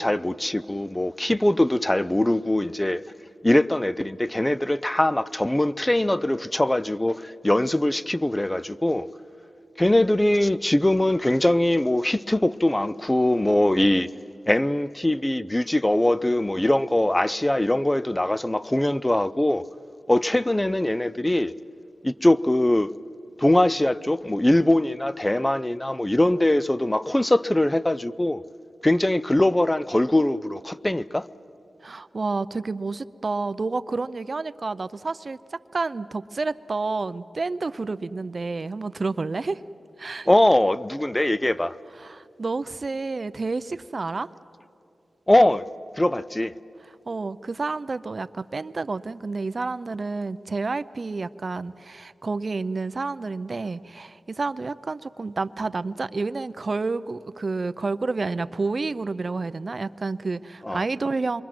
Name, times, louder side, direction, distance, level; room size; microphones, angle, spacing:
voice 1, 0.0-3.0 3.4-9.1 9.8-14.1 14.5-19.6 20.1-21.5 22.0-22.9 23.4-28.4 28.8-31.3 40.3-41.8 45.3-45.6 46.0-46.5 60.6-60.8, left 1 dB, 15° left, 0.5 m, -22 dB
voice 2, 31.8-35.4 35.7-39.6 40.0-40.3 42.0-44.3 47.1-61.4, right 3 dB, 55° right, 0.5 m, -29 dB
26.5 x 23.0 x 6.0 m
cardioid pair, 50°, 0 cm